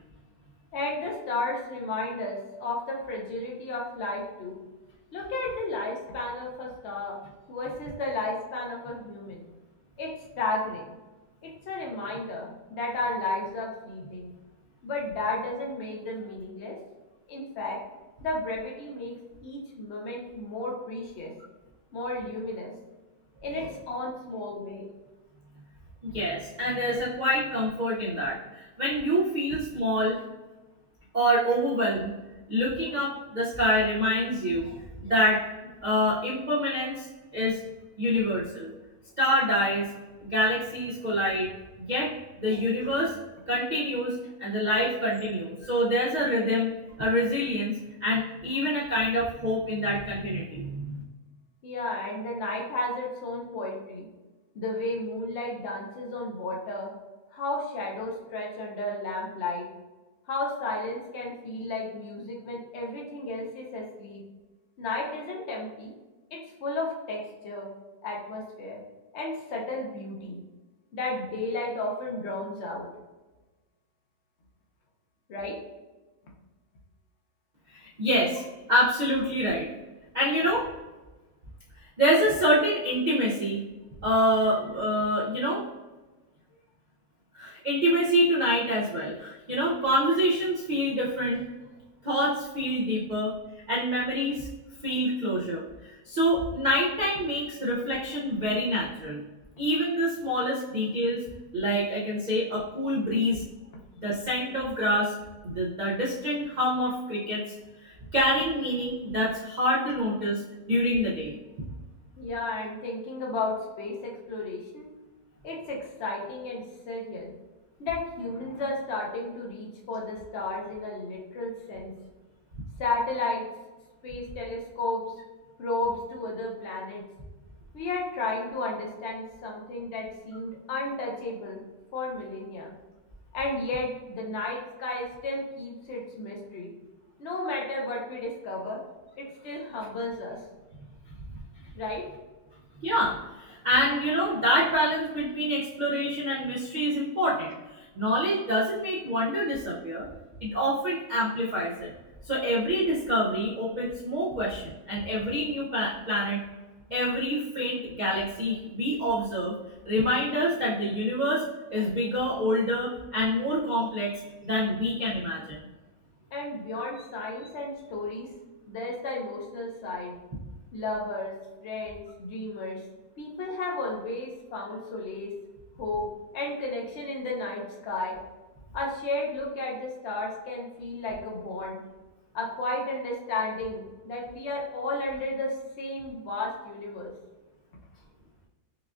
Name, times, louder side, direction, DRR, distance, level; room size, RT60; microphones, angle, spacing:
voice 1, 0.7-4.6 5.1-7.2 7.5-9.5 10.0-10.1 10.4-10.9 11.4-14.3 14.8-16.8 17.3-17.8 18.2-21.3 21.9-22.7 23.4-24.9 48.4-48.5 51.6-54.1 54.5-56.9 57.3-59.7 60.3-64.2 64.8-65.9 66.3-67.7 68.0-68.8 69.1-70.4 70.9-72.9 75.3-75.6 112.2-114.9 115.4-117.3 117.8-121.9 122.8-123.4 124.0-125.1 125.6-127.0 127.7-131.6 131.9-132.7 133.3-136.7 137.2-138.8 139.2-140.4 141.7-142.1 166.3-168.3 168.7-170.2 170.7-171.3 171.6-172.8 173.2-175.3 175.8-176.1 176.3-178.2 178.7-181.8 182.3-187.1, left 2 dB, 55° left, -1 dB, 0.9 m, -33 dB
voice 2, 26.0-30.2 31.1-32.1 32.5-35.4 35.8-37.6 38.0-38.7 39.2-39.9 40.2-41.5 41.8-42.1 42.4-43.1 43.5-46.7 47.0-51.0 77.7-78.4 78.7-79.7 80.1-80.7 82.0-83.6 84.0-85.6 87.3-91.4 92.0-93.3 93.7-94.5 94.8-99.2 99.6-101.2 101.5-103.4 104.0-105.1 105.4-107.4 107.8-110.4 110.7-111.3 142.8-150.1 150.4-151.9 152.2-156.4 156.9-159.5 159.8-161.4 161.7-165.6, equal, 65° right, -6 dB, 0.4 m, -26 dB
5.0 x 2.4 x 2.4 m, 1.2 s
omnidirectional pair, 1.6 m